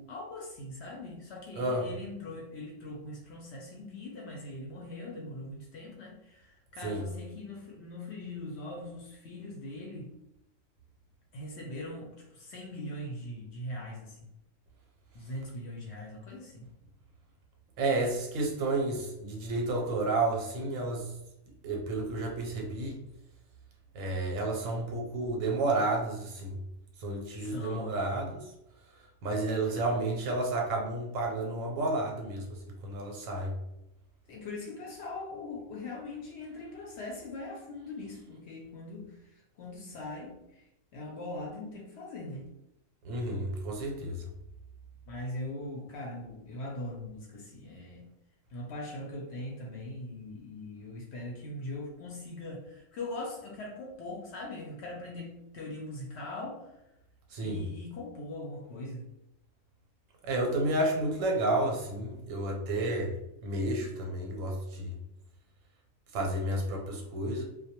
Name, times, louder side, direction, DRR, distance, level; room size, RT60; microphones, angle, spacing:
voice 1, 0.0-10.1 11.3-14.3 15.1-16.7 27.4-27.9 34.3-40.6 40.9-42.5 45.1-48.0 48.5-56.6 57.4-59.1, left 2 dB, 65° left, -1 dB, 0.7 m, -41 dB
voice 2, 1.6-1.9 6.8-7.0 17.8-21.1 21.6-23.0 23.9-26.6 27.0-28.5 29.2-33.5 43.0-44.2 57.3-57.6 60.2-63.1 63.4-65.0 66.1-67.4, right 2 dB, 85° right, 0 dB, 1.0 m, -31 dB
2.2 x 2.1 x 2.8 m, 0.86 s
omnidirectional pair, 1.4 m